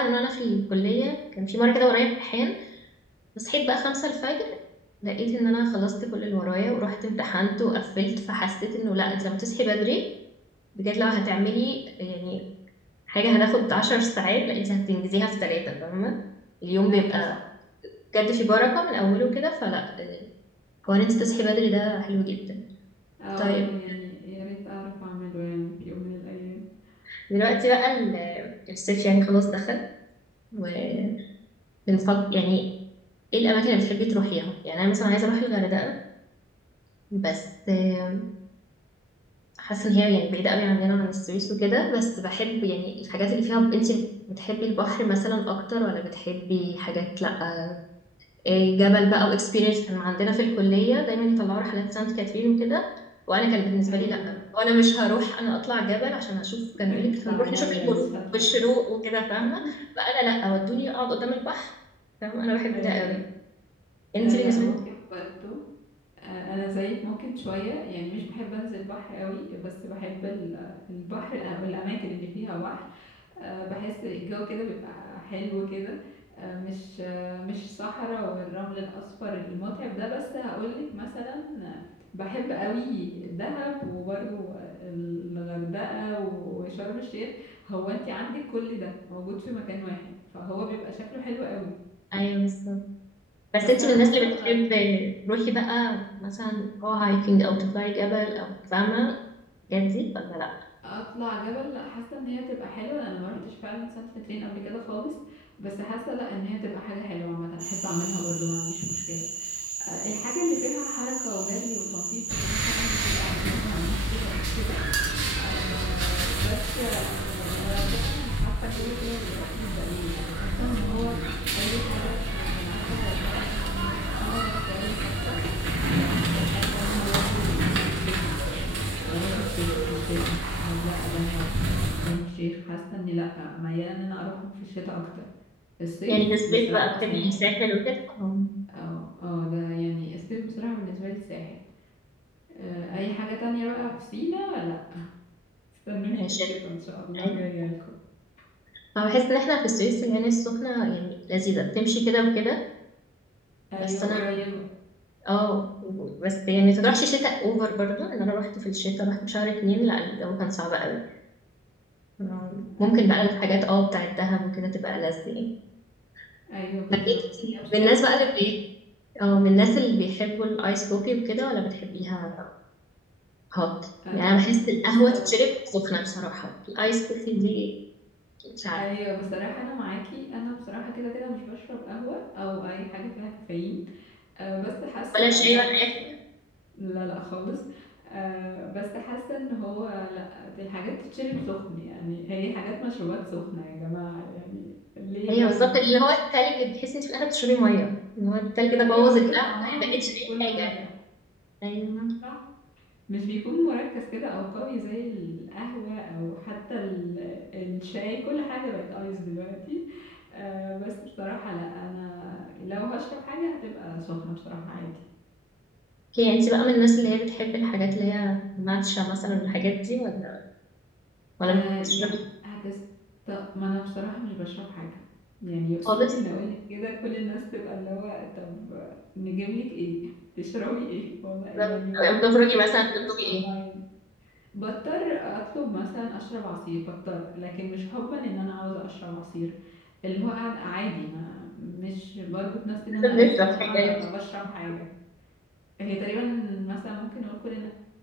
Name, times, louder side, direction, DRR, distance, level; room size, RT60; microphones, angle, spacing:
voice 1, 0.0-2.7 3.4-4.5 5.0-10.0 10.7-12.4 13.1-16.2 16.6-17.3 18.1-20.2 20.8-22.6 23.4-23.6 27.1-29.8 30.5-31.2 31.9-32.6 33.3-35.9 37.1-37.4 37.7-38.2 39.6-47.8 48.4-52.9 53.3-54.2 54.5-58.1 58.3-59.6 60.0-61.7 62.2-63.2 64.1-64.7 92.1-92.8 93.5-99.1 99.7-100.5 136.1-138.5 146.1-146.5 147.1-147.4 148.9-152.6 153.8-154.2 155.2-161.0 162.2-165.5 166.2-166.3 167.1-168.5 169.1-172.5 173.5-173.7 174.1-177.7 178.4-178.8 185.1-185.9 195.3-197.9 198.2-199.8 200.0-200.7 201.6-202.1 216.1-220.4 221.4-222.2 225.9-226.1 231.6-232.9 233.2-233.4 243.0-243.9, equal, 15° left, 3 dB, 0.8 m, -24 dB
voice 2, 16.9-17.2 23.2-26.7 30.7-31.1 53.9-54.4 56.9-58.6 59.4-59.7 62.7-63.2 64.2-65.6 66.2-81.8 82.1-90.1 90.3-91.7 93.6-94.6 100.8-135.2 135.8-136.2 136.4-137.4 138.7-141.5 142.6-145.1 145.9-147.9 153.7-154.6 162.8-162.9 166.5-167.2 167.5-168.3 174.0-175.4 178.7-186.1 186.7-194.6 194.9-195.9 198.8-200.9 202.2-202.4 203.1-214.9 221.4-222.1 222.4-222.8 223.3-224.9 225.4-228.9 229.1-230.0 230.3-233.8 234.5-244.9 245.8-247.7, left 1 dB, 40° left, -4 dB, 1.6 m, -33 dB
Cricket / Frog, 107.6-113.2, right 6 dB, 40° right, 0.7 m, -34 dB
sound 1, 112.3-132.1, right 1 dB, 80° right, 1.0 m, -28 dB
7.0 x 3.7 x 5.1 m, 0.80 s
head